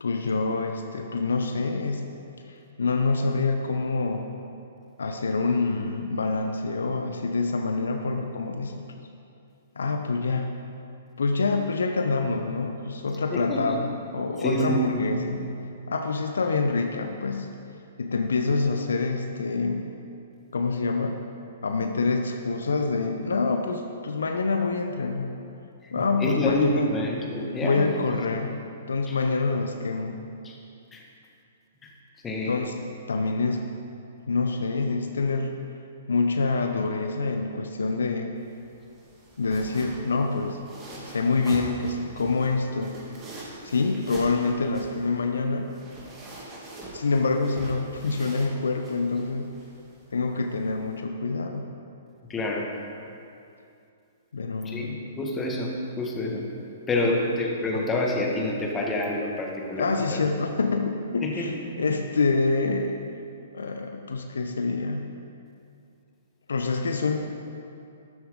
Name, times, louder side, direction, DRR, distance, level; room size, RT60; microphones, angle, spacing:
voice 1, 0.0-2.0 2.5-4.3 5.0-8.7 9.8-10.5 11.2-15.5 15.9-17.5 18.0-19.9 20.5-21.2 21.6-25.3 25.9-26.9 27.6-28.5 28.9-30.2 32.4-32.8 33.1-33.7 34.3-35.5 36.1-38.3 39.4-40.6 41.1-43.0 43.6-45.7 46.9-49.5 50.1-51.7 54.3-55.0 57.0-57.4 57.7-57.9 59.8-63.0 63.5-65.0 66.5-67.2, left 3 dB, 70° left, 5 dB, 0.8 m, -26 dB
voice 2, 13.3-13.7 14.4-15.5 26.0-28.0 29.1-29.2 30.4-30.6 30.9-31.0 32.2-32.5 52.3-52.7 54.6-56.5 56.9-60.2 61.2-61.5, left 1 dB, 15° left, -1 dB, 1.7 m, -28 dB
sound 1, 38.4-51.0, right 1 dB, 25° right, 2.5 m, -44 dB
12.5 x 11.0 x 3.7 m, 2.5 s
figure-of-eight pair, 115°, 0 cm